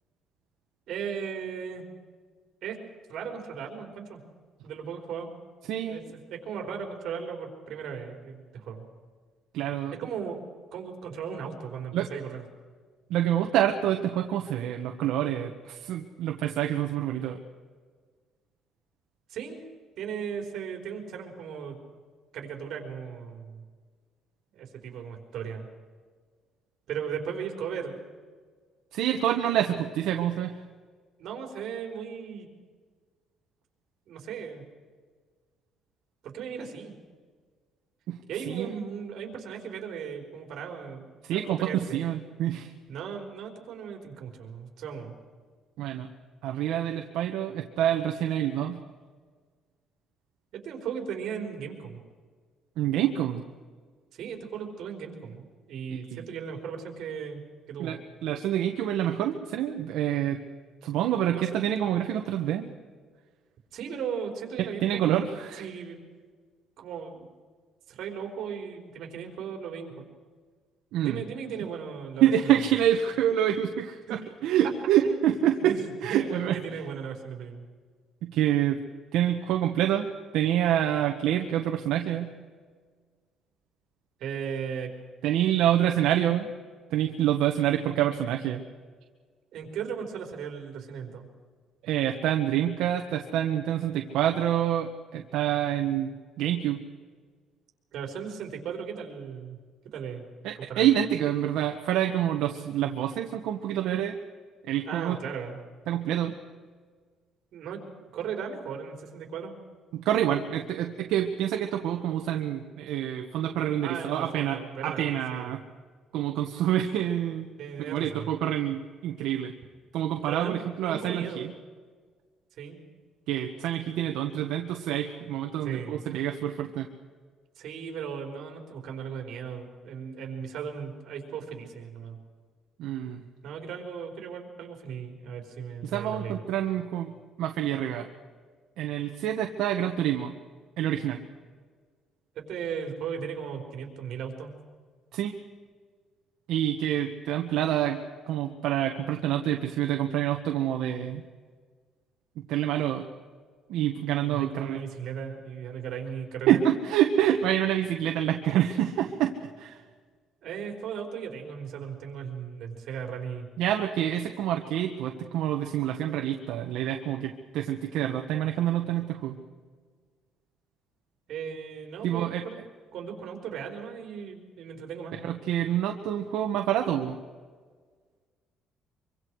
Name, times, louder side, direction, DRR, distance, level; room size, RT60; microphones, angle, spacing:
voice 1, 0.9-1.9 2.6-2.8 3.1-4.2 4.6-5.3 5.8-8.8 10.0-12.4 19.3-19.7 20.0-21.8 22.3-23.6 24.5-25.7 26.9-28.0 31.2-32.5 34.1-34.6 36.2-36.9 38.3-42.0 42.9-45.2 50.6-52.0 54.1-57.4 57.7-58.0 61.3-61.6 63.7-65.3 65.6-66.0 66.8-67.3 67.9-70.1 71.0-72.5 75.0-75.3 75.6-75.8 76.1-77.6 84.2-84.9 89.5-91.3 97.9-99.6 99.8-100.2 100.6-100.9 104.9-105.6 107.5-109.5 113.8-115.6 117.6-118.3 120.2-121.5 122.6-122.8 125.6-126.1 127.6-132.2 133.4-136.5 142.3-144.5 154.3-156.6 160.4-163.5 171.3-172.6 172.9-175.2, right 7 dB, 65° right, 3 dB, 4.5 m, -37 dB
voice 2, 5.7-6.1 9.5-10.0 11.9-12.1 13.1-17.4 28.9-30.6 38.1-38.2 38.5-38.7 41.2-42.7 45.8-46.1 46.4-48.8 52.8-53.4 56.1-56.2 57.8-60.4 60.8-62.7 64.6-65.7 70.9-71.2 72.2-74.0 74.4-75.7 76.0-76.5 78.2-78.8 79.1-80.1 80.3-82.3 85.2-86.5 86.9-88.6 91.8-96.8 100.4-104.1 104.6-105.2 105.9-106.3 109.9-114.6 114.8-115.6 116.1-117.5 117.8-119.5 119.9-121.5 123.3-126.9 132.8-133.2 135.8-138.1 138.8-140.3 140.8-141.2 145.1-145.3 146.5-148.0 148.3-151.2 152.5-153.0 153.7-154.8 156.5-159.8 163.6-169.4 172.0-172.5 175.2-177.2, right 11 dB, 80° right, 3 dB, 1.4 m, -27 dB
25.0 x 24.5 x 4.9 m, 1.6 s
cardioid pair, 145°, 0 cm